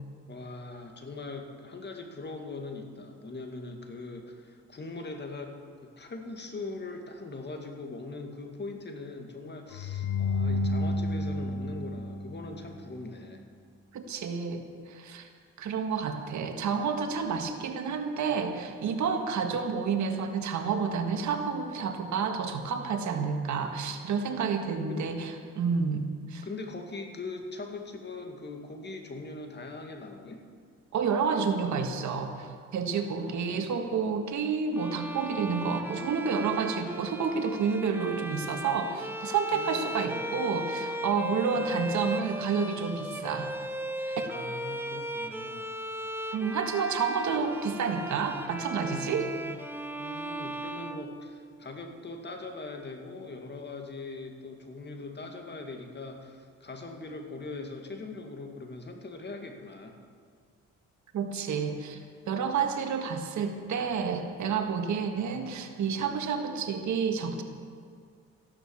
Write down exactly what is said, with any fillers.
와, 정말 한 가지 부러운 거는 있다. 뭐냐면은 그 국물에다가 그 칼국수를 딱 넣어가지고 먹는 그 포인트는 정말 아, 이 장어집에서는 없는 거라. 그거는 참 부럽네. 그치. 그런 것 같아. 장어도 참 맛있기는 한데, 이번 가족 모임에서는 장어보다는 샤브샤브가 더 적합하지 않을까, 이런 생각이 드는데, 음, 근데 거기 그 차부집은 그 고기 종류는 다양하게 나오니? 어, 여러 가지 종류가 있어. 돼지고기, 소고기, 뭐 닭고기도 있는 것 같고, 종류가 여러 가지 있고, 소고기도 부위별로 좀 있어서 선택할 수가 있고, 어, 물론 단점은 가격이 좀 비싸. 아, 그렇구나. 음, 하지만 장어도 비싸니까, 마찬가지지? 음, 그러면 뭐 가격도 따져봐야 되고 여러 가지 또 종류도 따져봐야 되니까 가성비를 고려해서 최종적으로 그러면 선택을 해야겠구나. 그렇지. 여러 가지를 봤을 때 내가 보기에는 이 샤브샤브 집이 적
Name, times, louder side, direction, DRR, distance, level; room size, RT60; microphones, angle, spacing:
voice 1, 0.3-5.5 5.8-13.4 19.4-19.6 24.9-25.1 26.4-30.4 33.1-33.7 39.5-40.2 41.5-42.0 44.3-45.7 49.3-49.6 50.0-60.0, left 3 dB, 35° left, 4 dB, 2.2 m, -41 dB
sound 1, 9.7-12.9, left 2 dB, 80° left, 1.5 m, -31 dB
voice 2, 13.9-15.3 15.6-26.5 30.9-43.5 44.0-44.2 46.3-49.3 61.1-62.0 62.3-67.4, right 5 dB, 70° right, 5 dB, 1.7 m, -30 dB
Bowed string instrument, 34.7-51.7, right 1 dB, 5° right, 1.1 m, -37 dB
14.5 x 11.5 x 7.2 m, 2.2 s
cardioid pair, 90°, 30 cm